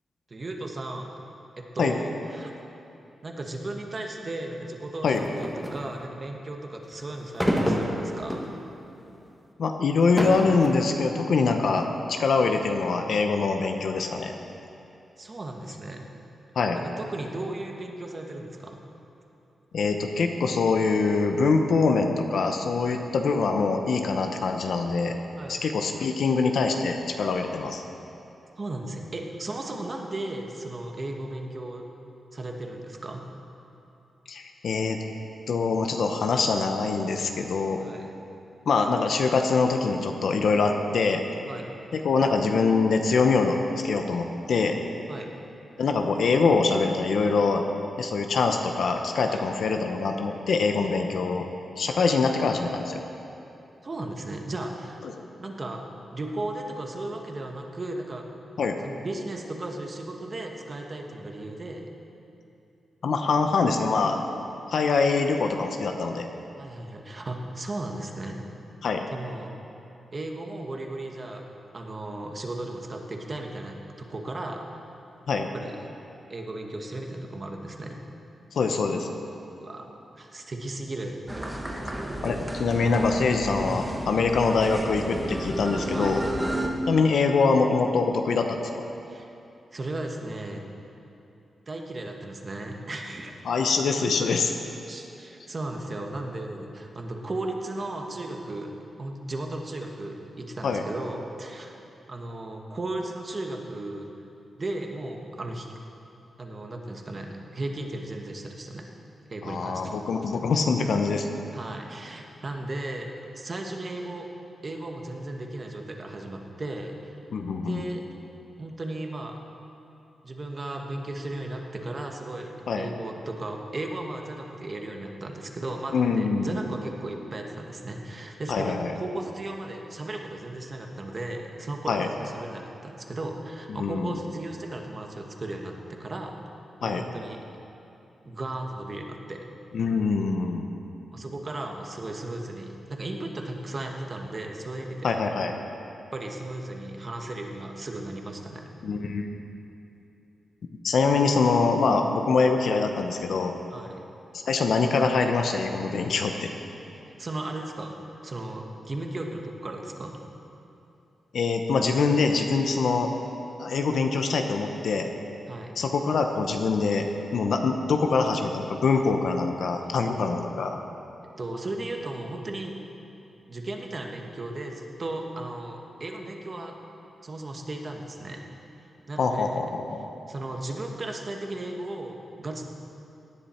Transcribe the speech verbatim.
と、ゆうとさん、えっはい、と、なんか自分に対して、なんか自己統一はい。感とか、なんか勉強とかってそういうのされたりしてるんですか？まあ、いろいろあるんですけど、特になんか力を入れてるのは英語の勉強ですかね。そうなんですね。はい。なんか特にどういう勉強されてるんですか？えっと、結構そういう文法面とか、そういった部分はもういいかなって感じなので、はい。結構スピーキングに対して力を入れてます。そうなんですね。え、そもそもなんで、その、英語を勉強されてるんですか？えーっと、まあちょっと話は長いんですけど、はい。まあなんか就活の時にちょっといろいろあって、はい。で、こうなんか自分で強みをつけようと思って、はい。でなんかこう英語を喋れたらいろいろ、ね、そういうチャンスとか機会とかも増えるだろうなと思って、英語の勉強を社会人になってから始めたんですよ。そうなんですね。じゃあ、なんか、旅行でとかそういうわけではなく、なんか、はい。そのビジネスとかそういう仕事で使いたいっていうのが理由で、あんま半々ですね。まあ、海外旅行とかも好きだったので。はいはいはい。あ、そうなんですね。はい。じゃあもう、英語もゴリゴリじゃあ、あのー仕事でも使っていきたいみたいなとこから、はい。やっぱり英語勉強してるみたいなとこもあるんですね。そうです、そうです。うわ、素敵すぎる。あれ、ちなみになんか誠司さんはアメリカの大学行くって聞いたんですけど、はい。ちなみに英語はもともとお得意だったんですか？それがですね、大嫌いだったんですね。あ、一緒です、一緒です。そうなんですよ。なんで、あの、公立の中学、ほん地元の中学行ってたんですはい。けど、あの、公立の中学でもう、あの、ひあの、なんていうんですかね、平均点より全然下でしたね。英語に関しああ、ては。僕も、僕もそんな感じです。はい。なんで、最初に英語、英語はもう全然できない状態から始まって、うんうんうん。で、本当にまあ、自分が勉強するようになってから、すごいはい。英語とか、英語はまあ座学で言えるようになったんですけど、まあうで、座ん。学は結構いっぱいやってたんですね。ですけど、はいはいはい。高校卒業まで喋ることは全然しなかったので、その頃ははい。全然喋れなかったんですけど、うまあ高校ん。卒業してから友達を作るようになってから、もうはい。本当にガーンと伸びるようになって、うん。まあそこからはもうすごいスムーズに、なんかインプットたくさんやってたので、そういう意味で、やっはいはいはい。ぱりスムーズに話せるようにはすぐなりましたね。うん。ちなみにその、まあ僕も英語嫌いだったんですけど、はい。最初何から入りました英語の勉強って？その、あれですか？その、義務教育のとこからですか？えーっと、まあ自分で自分でその、あ英語勉強したいと思って、はい。そこからこう自分で、もうな、どこから始めたのか、文法からなのか、単語からなのか。えっと、それで言うともう本当に受験みたいな勉強でずっと、あの、英語の勉強はそもそもしていたんですね。なのはあはあはあで、はあはあ。その自分から主体的に英語をガチ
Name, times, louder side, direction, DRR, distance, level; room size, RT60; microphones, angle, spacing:
voice 1, 0.3-1.1 1.6-2.5 3.2-8.5 15.2-16.0 16.7-18.8 22.8-23.0 25.3-25.6 28.6-31.8 32.3-33.3 37.8-38.1 41.5-41.7 45.1-45.3 49.3-49.4 53.8-55.0 55.4-55.8 56.1-58.2 58.8-61.8 63.4-63.6 66.6-68.5 69.1-69.5 70.1-71.5 71.7-74.8 75.5-75.7 76.3-78.0 79.6-81.2 84.1-84.4 85.9-86.2 89.1-89.3 89.7-90.6 91.7-93.3 94.9-101.8 102.1-104.1 104.6-105.7 106.4-108.9 109.3-110.0 111.5-114.3 114.6-117.2 117.6-118.0 118.6-119.4 120.2-136.3 136.8-137.4 138.2-139.5 141.1-145.2 146.1-148.7 153.7-154.0 157.2-160.2 165.5-165.7 171.4-172.8 173.5-176.7 177.2-178.4 179.1-179.6 180.3-182.7, right 2 dB, 30° right, 2 dB, 1.3 m, -35 dB
sound 1, 5.1-5.9 7.4-8.6 9.1-9.2 9.9-10.7, equal, 5° left, 1.5 m, -27 dB
voice 2, 9.6-14.3 16.6-16.8 19.7-25.2 25.5-27.8 34.3-35.0 35.5-37.8 38.7-41.2 41.9-43.6 43.8-44.8 45.8-47.6 48.0-51.4 51.8-53.0 58.6-58.8 63.0-66.3 68.8-69.1 75.3-75.5 78.5-79.1 82.2-86.2 86.9-88.8 93.4-94.5 100.6-100.8 109.4-111.3 117.3-117.8 122.7-122.9 125.9-126.6 128.5-128.9 131.9-132.1 133.7-134.1 136.8-137.0 139.7-140.6 145.0-145.6 148.8-149.3 150.8-153.5 154.4-156.5 161.3-163.1 163.6-165.1 165.8-167.0 167.3-170.8 179.2-180.0, left 4 dB, 65° left, 4 dB, 0.8 m, -24 dB
sound 2, 81.3-86.7, right 1 dB, 10° right, 1.2 m, -32 dB
17.5 x 10.0 x 4.4 m, 2.8 s
wide cardioid pair, 135°, 0 cm